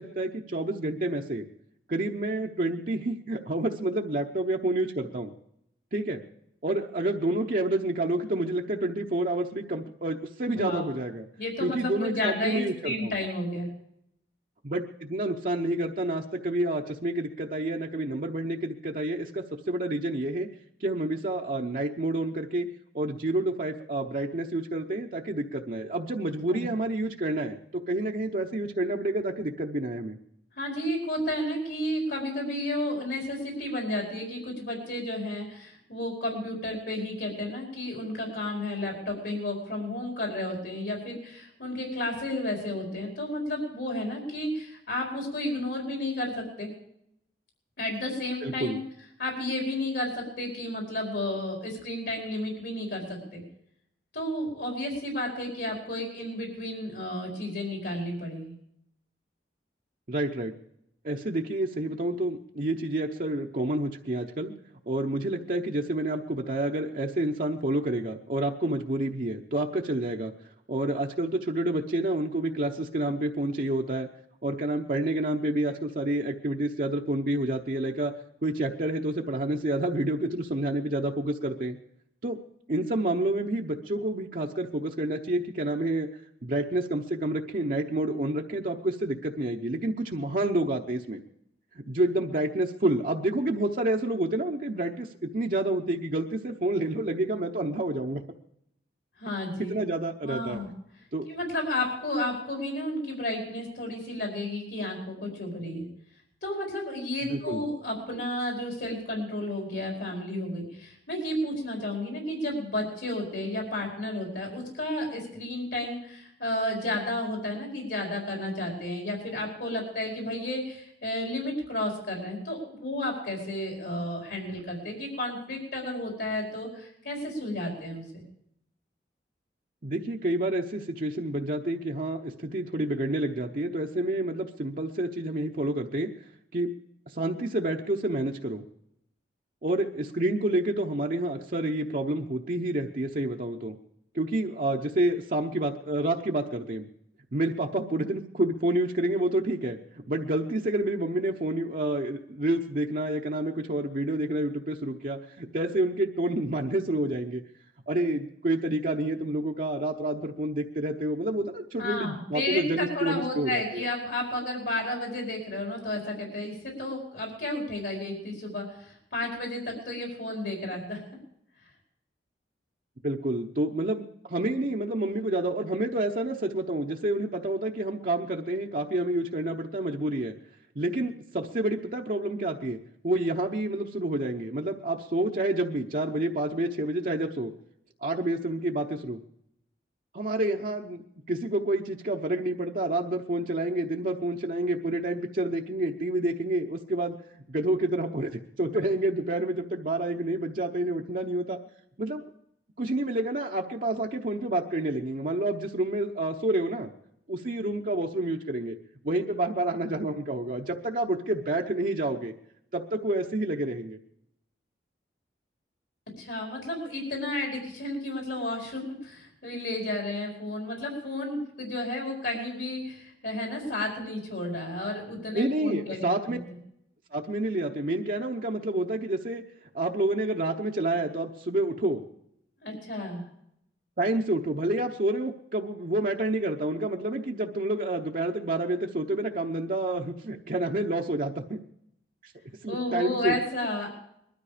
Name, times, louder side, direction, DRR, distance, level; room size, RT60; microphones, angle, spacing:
voice 1, 0.0-1.5 1.9-5.3 5.9-6.2 6.6-11.3 11.6-13.1 14.6-20.5 20.8-22.7 22.9-30.2 48.4-48.8 60.1-60.5 61.0-64.5 64.9-70.3 70.7-74.1 74.4-78.1 78.4-81.8 82.2-82.4 82.7-86.1 86.4-91.2 91.9-98.2 99.6-100.6 101.1-101.3 107.3-107.6 129.8-136.1 136.5-136.7 137.1-138.6 139.6-143.8 144.1-146.8 147.3-149.8 150.1-157.4 157.9-163.9 173.0-180.3 180.8-182.8 183.0-187.5 188.0-189.2 190.1-191.0 191.3-197.1 197.5-201.6 202.0-202.2 202.8-206.9 207.3-208.8 209.0-212.3 212.7-214.0 225.3-226.4 227.1-229.4 229.7-232.0 234.0-241.6 242.2-242.3 242.6-243.3, right 1 dB, 50° right, 1 dB, 0.9 m, -29 dB
voice 2, 10.5-10.9 11.4-13.7 26.5-26.7 30.6-46.7 47.8-48.8 49.2-53.4 54.1-58.5 99.2-99.7 100.2-100.7 101.3-105.9 106.4-128.2 161.8-171.0 216.2-226.4 232.6-233.2 242.7-243.9, left 1 dB, 75° left, 0 dB, 4.7 m, -32 dB
21.0 x 13.0 x 5.0 m, 0.74 s
head